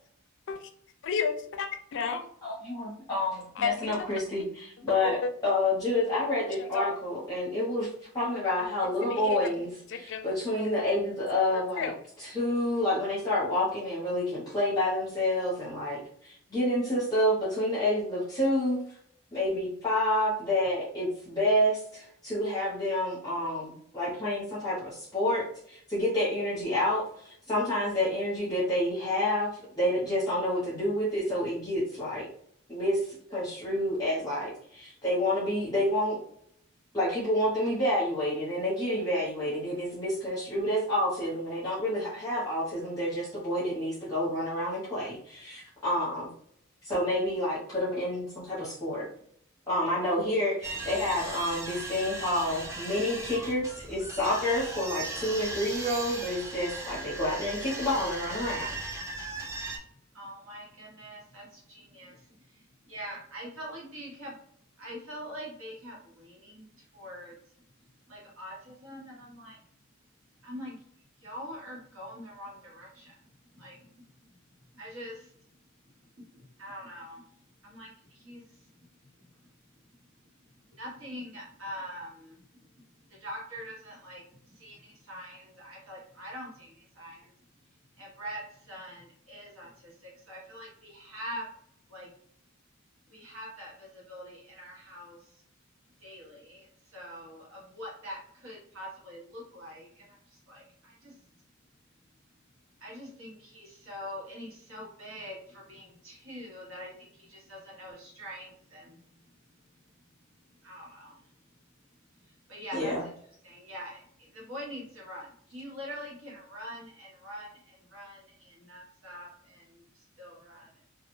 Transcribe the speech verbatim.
What do you expect? No. You um messing up, Christy. But uh, Judith, I read this article and it was talking about how little boys between the ages of like two, like when they start walking and really can play by themselves and like get into stuff between the ages of two, maybe five, that it's best to have them um like playing some type of sport to get that energy out. Sometimes that energy that they have, they just don't know what to do with it, so it gets like misconstrued as like they want to be, they want, like people want them evaluated and they get evaluated and it's misconstrued as autism, and they don't really have autism, they're just a boy that needs to go run around and play. Um, so maybe like put them in some type of sport. Um, I know here they have um, this thing called mini kickers. It's soccer for like two and three year olds, but it's just like they go out there and kick the ball and run around. Oh my goodness, that's genius. Yeah, I felt like they kept, I felt like they kept leaning towards like autism, and I'm like, I'm like, y'all are going the wrong direction. Like, I just, I don't know. I'm like, he's nothing, um, the doctor doesn't like see any signs. I feel like I don't see any signs. And Brad's son is autistic, so I feel like we have like we have that visibility in our house daily. So of what that could possibly look like, and I'm just like, I just I just think he's so and he's so big for being two that I think he just doesn't know his strength. And But yeah, yeah, that's interesting. Yeah, the boy needs to run. He literally can run and run and run and not stop and still run.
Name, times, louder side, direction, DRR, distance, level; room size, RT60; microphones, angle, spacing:
voice 1, 1.0-2.2 3.6-3.9 5.0-5.3 6.7-6.9 8.6-8.7 9.0-9.4 9.9-10.2 10.6-10.9 11.3-12.0, left 6 dB, 60° left, 7 dB, 0.4 m, -32 dB
voice 2, 2.4-11.9 12.2-18.8 19.3-32.3 32.7-36.2 36.9-46.3 46.8-49.1 49.7-58.8 112.7-113.0, left 1 dB, 20° left, -9 dB, 0.8 m, -29 dB
sound 1, 50.6-59.8, right 2 dB, 15° right, 0.4 m, -38 dB
voice 3, 60.1-62.1 62.9-64.3 64.8-66.7 66.9-67.3 68.1-69.6 70.4-70.8 71.2-73.1 73.5-73.8 74.7-75.2 76.6-77.2 77.6-77.9 78.2-78.4 80.8-82.1 83.2-84.2 84.6-86.7 87.0-87.2 88.0-88.4 88.7-89.0 89.3-89.9 90.3-91.4 91.9-92.1 93.1-95.2 96.0-96.6 96.9-99.9 100.5-100.6 101.0-101.1 102.8-106.9 107.3-108.8 110.6-111.1 112.5-113.1 113.4-114.0 114.3-115.3 115.5-117.5 117.9-118.2 118.5-119.6 120.2-120.7, equal, 70° right, -3 dB, 1.1 m, -43 dB
2.3 x 2.3 x 3.0 m, 0.67 s
head